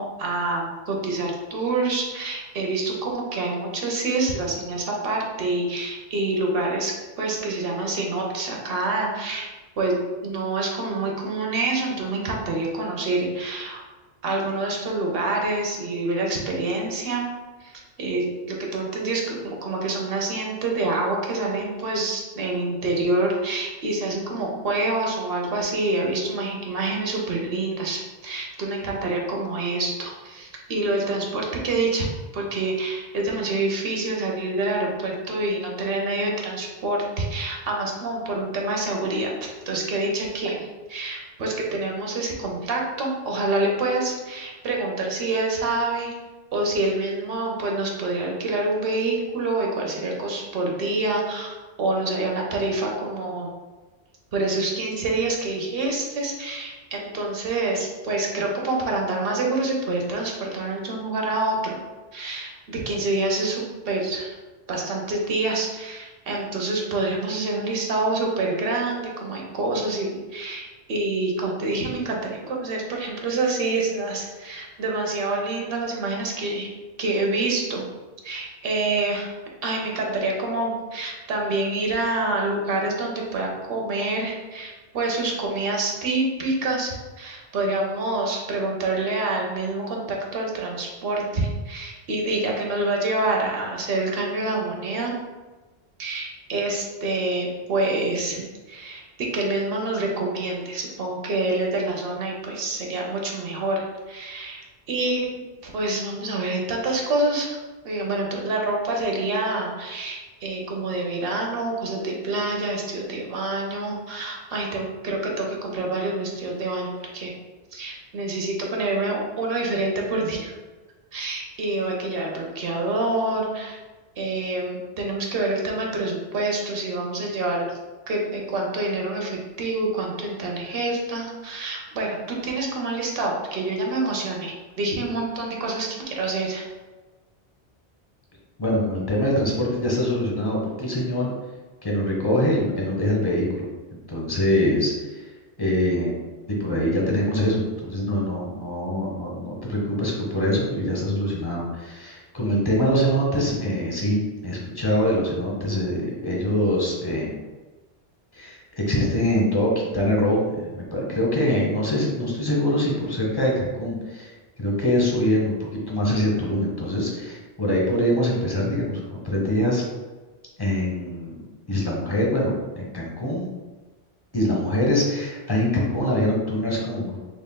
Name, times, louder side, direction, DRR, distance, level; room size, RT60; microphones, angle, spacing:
voice 1, 0.0-9.5 9.8-10.0 10.2-13.8 14.2-17.3 17.6-46.1 46.5-53.5 54.3-61.8 62.1-64.4 64.7-76.7 77.0-77.8 78.2-79.3 79.6-95.2 96.0-98.4 98.7-105.3 105.6-107.6 107.8-117.3 117.7-120.5 121.1-123.8 124.2-127.8 128.1-136.7, right 2 dB, 60° right, 0 dB, 0.9 m, -27 dB
voice 2, 138.6-141.3 141.8-143.7 143.9-145.3 145.6-146.2 146.6-157.3 158.3-169.8 170.6-171.4 171.7-173.5 174.3-177.2, equal, 25° left, -2 dB, 0.7 m, -24 dB
5.7 x 2.5 x 2.2 m, 1.2 s
omnidirectional pair, 1.2 m